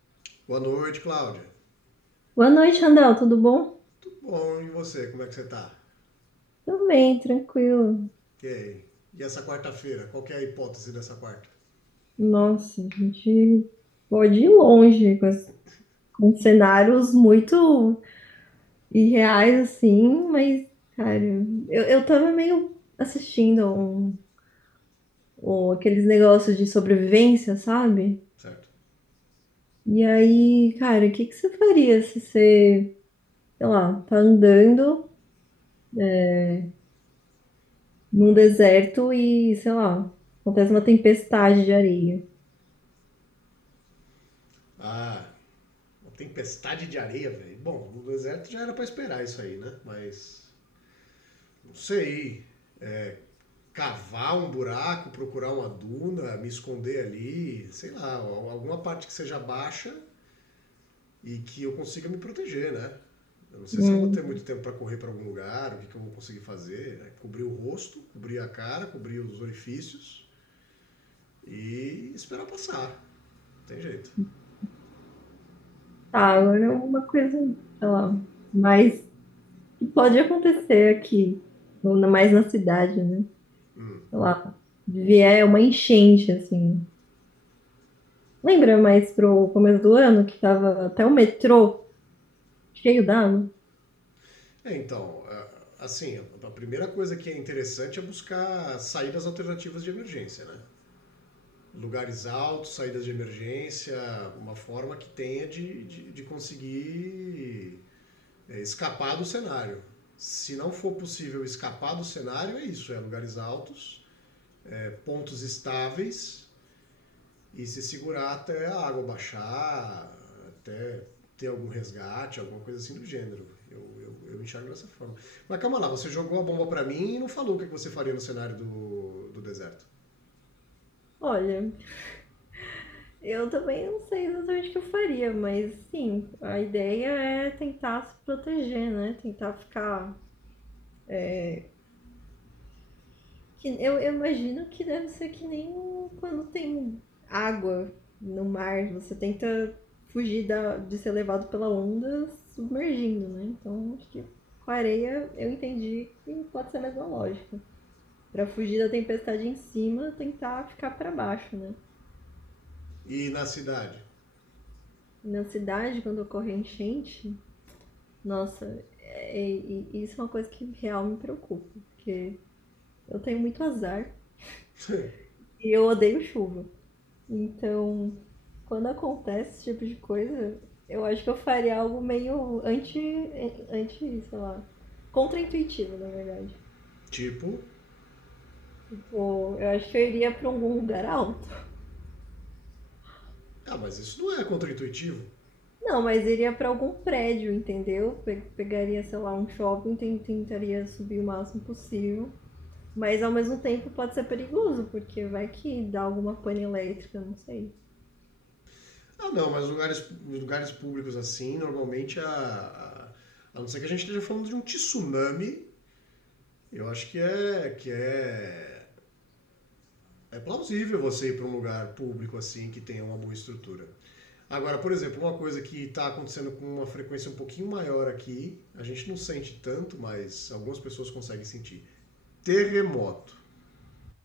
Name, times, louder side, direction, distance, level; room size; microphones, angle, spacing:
voice 1, 0.5-1.4 4.2-5.7 8.4-8.8 9.1-11.4 28.4-28.6 44.8-45.3 46.2-50.4 51.8-52.4 52.8-53.1 53.7-60.0 61.2-62.9 63.5-67.9 68.1-70.2 71.5-73.0 73.7-74.0 77.9-78.5 83.8-84.0 94.6-95.5 95.8-100.6 101.7-107.8 108.5-109.8 110.2-114.0 114.6-116.4 117.5-120.1 120.4-121.0 121.4-123.4 123.7-125.1 125.5-129.7 163.1-164.0 174.8-175.1 187.1-187.6 193.7-195.3 209.2-213.1 213.5-215.6 216.7-218.8 220.3-223.8 224.5-231.8 232.5-233.2, left 2 dB, 50° left, 1.4 m, -33 dB
voice 2, 2.4-3.7 6.7-8.1 12.2-13.6 14.1-15.4 16.2-18.4 18.9-20.6 21.0-22.7 23.0-24.2 25.4-28.2 29.9-32.9 33.6-35.0 35.9-36.7 38.1-40.1 40.5-42.2 63.7-64.4 74.2-74.3 76.1-78.3 78.5-79.0 79.8-81.4 81.8-83.3 84.1-84.5 84.9-86.9 88.4-91.7 92.8-93.5 131.2-132.2 132.5-140.1 141.1-141.6 143.6-147.0 147.3-147.9 148.2-149.7 150.1-154.3 154.7-157.4 158.3-161.7 165.2-167.4 168.2-171.6 172.1-172.4 173.1-174.1 174.4-174.6 175.6-176.7 177.3-178.2 178.7-180.6 180.9-184.6 185.1-186.5 188.9-191.6 193.1-193.2 195.8-202.3 203.0-207.7, left 1 dB, 10° left, 0.5 m, -21 dB
11.0 x 7.0 x 3.1 m
head